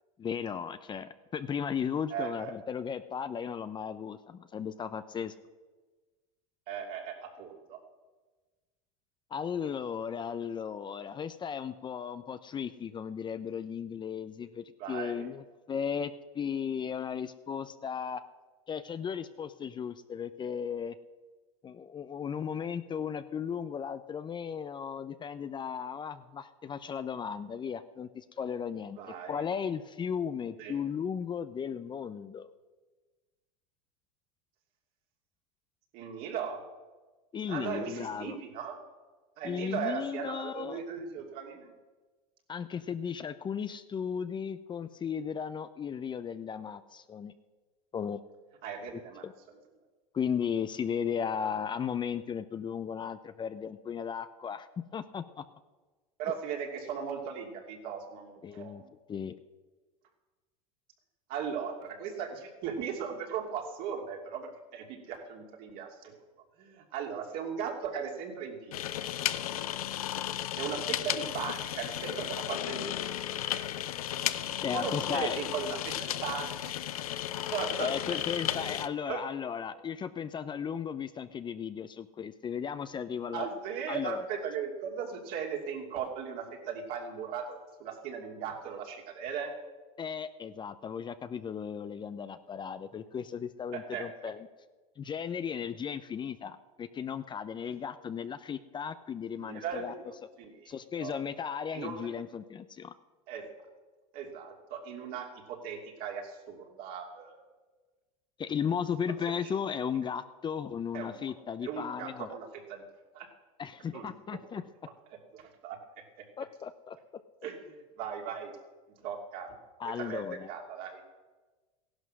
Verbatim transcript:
Vero, cioè, p- prima di tutto una Eh, tartaruga che parla io non l'ho mai avuta, ma sarebbe stato pazzesco. eh, eh, eh, appunto. Allora, allora, questa è un po', un po' tricky, come direbbero gli inglesi, perché Vai. in effetti è una risposta, cioè c'è due risposte giuste, perché u- in un momento una è più lungo, l'altro meno, dipende da... ah, ma ti faccio la domanda, via, non ti spoilerò niente. Qual è Vai. il fiume Sì. più lungo del mondo? Il Nilo? Il Ah no, il Nilo, bravo. Mississippi, no? Ah, il Nilo Il era sia, no, l'avevo Nilo, detto tra di me. anche se dice alcuni studi considerano il Rio delle Amazzoni come Ah, il Re delle cioè, Amazzoni. quindi si vede a, a momenti uno è più lungo, un altro perde un pochino d'acqua. Però si vede che sono molto lì, capito? Sono Sì, molto... sì. Allora, questa, le mie sono sempre un po' assurde, però perché mi piace un trivia assurdo. Allora, se un gatto cade sempre in piedi, se una fetta di pane cade sempre con la parte giusta, se Cioè, uno si questa è, vede con una fetta di pane... eh, que- questa è- allora, allora, io ci ho pensato a lungo, ho visto anche dei video su questo, vediamo se arrivo alla... Ah, sì? Allora, Aspetta, che- cosa succede se incolli una fetta di pane imburrata sulla schiena di un gatto e lo lasci cadere? Eh, esatto, avevo già capito dove volevi andare a parare, per questo ti stavo Eh, eh, interrompendo. Generi energia infinita, perché non cade né il gatto né la fetta, quindi rimane sto gatto so- sospeso a Finito. metà aria In che gira in un... continuazione. Esatto, esatto, in una ipotetica e assurda Che il eh, moto situazione perpetuo è un scientifica. gatto con È una un, fetta è di un pane. gatto con una fetta di pane. Vai, vai, mi tocca. Questa me l'hai Allora, azzeccata, dai.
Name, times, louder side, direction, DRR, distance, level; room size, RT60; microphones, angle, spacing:
voice 1, 0.2-5.3 9.3-18.2 18.7-21.0 21.6-29.0 29.3-32.5 37.3-38.4 39.4-40.8 42.5-47.3 47.9-48.2 48.9-49.3 50.1-54.7 54.9-55.4 58.4-58.8 59.1-59.3 74.6-75.4 77.8-83.5 83.9-84.2 90.0-94.5 95.0-99.9 100.7-102.9 108.4-112.3 113.6-114.6 116.4-117.0 119.8-120.5, left 7 dB, 25° left, 12 dB, 0.6 m, -36 dB
voice 2, 2.1-2.5 6.7-7.8 14.8-15.3 29.0-29.4 30.6-30.8 35.9-36.6 37.5-38.8 39.4-41.7 48.6-49.2 56.2-58.9 61.3-66.2 66.6-68.8 70.5-73.4 74.7-76.8 77.2-77.3 77.5-77.9 78.6-79.2 83.3-89.5 93.7-94.1 99.3-100.7 101.0-101.1 101.7-102.1 103.3-103.5 104.1-107.4 109.3-109.4 110.9-111.3 111.6-112.8 113.1-113.3 113.9-114.1 115.3-116.3 117.4-118.6 119.0-119.6 119.8-121.0, right 7 dB, 55° right, 2 dB, 2.8 m, -38 dB
sound 1, 68.7-78.9, left 12 dB, 85° left, 0.7 m, -34 dB
15.0 x 11.5 x 6.3 m, 1.3 s
hypercardioid pair, 100°, 18 cm